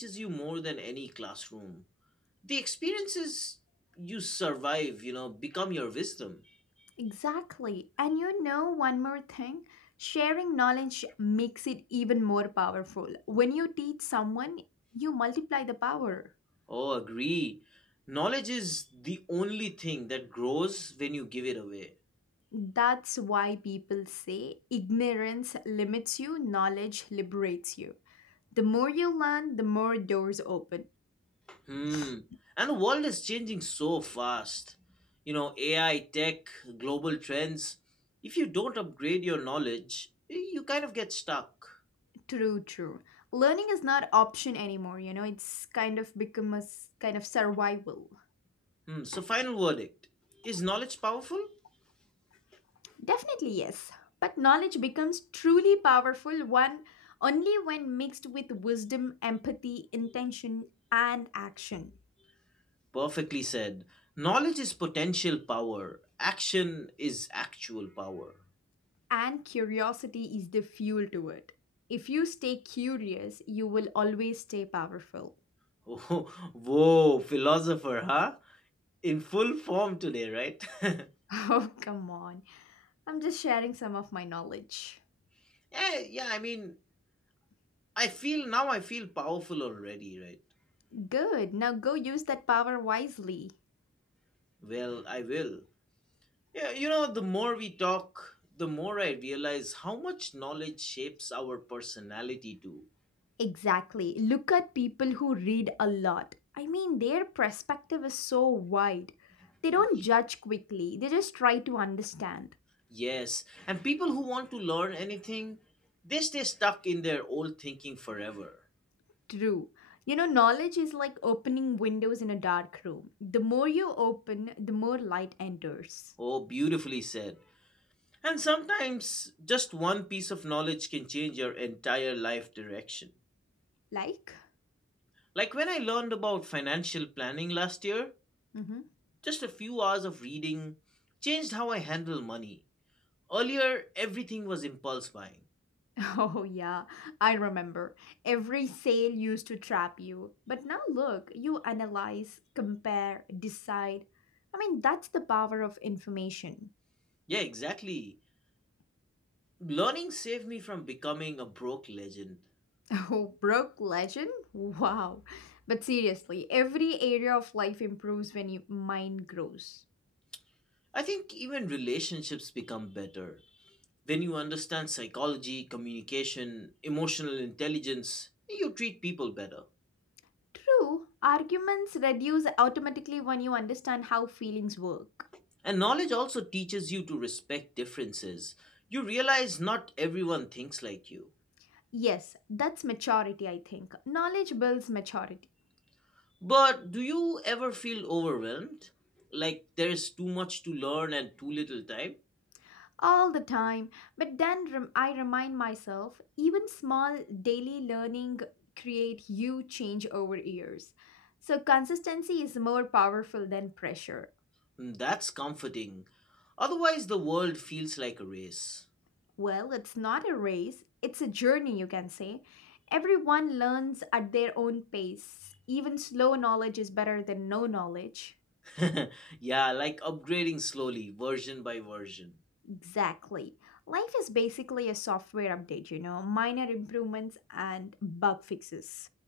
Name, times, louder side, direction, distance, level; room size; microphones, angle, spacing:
voice 1, 0.0-1.8 2.4-3.6 4.0-6.4 16.7-17.6 18.1-21.9 31.5-32.2 32.6-34.7 35.3-37.7 38.2-41.8 48.9-49.9 50.4-51.5 62.9-63.8 64.2-68.3 75.9-78.4 79.0-81.1 85.7-86.7 88.0-90.4 94.6-95.6 96.5-102.8 112.9-115.6 116.0-118.6 126.2-127.4 128.2-133.1 135.3-138.1 139.2-140.7 141.2-142.6 143.3-145.4 157.3-158.1 159.6-162.4 170.9-173.4 174.1-179.6 185.6-191.3 196.4-198.9 199.3-202.2 214.8-216.0 216.6-218.8 228.7-232.3, equal, 5° left, 0.9 m, -33 dB
voice 2, 7.0-9.6 10.0-14.6 14.9-16.2 22.5-27.9 28.6-30.8 31.9-32.1 42.3-43.0 43.3-46.7 47.0-48.0 49.1-49.2 53.0-56.8 57.2-61.9 69.1-71.4 71.9-75.3 81.3-82.6 83.1-85.0 90.9-93.5 103.4-106.3 106.6-109.1 109.6-112.5 119.3-126.0 133.9-134.4 138.5-138.8 146.0-152.3 152.6-154.0 154.5-156.7 162.9-169.8 180.5-185.1 191.9-195.4 202.7-206.1 206.4-208.5 208.8-210.8 211.5-214.3 219.4-220.8 221.0-222.4 222.9-225.2 225.7-228.3 232.7-233.5 233.9-239.1, left 7 dB, 85° left, 0.4 m, -30 dB
12.0 x 4.1 x 2.2 m
head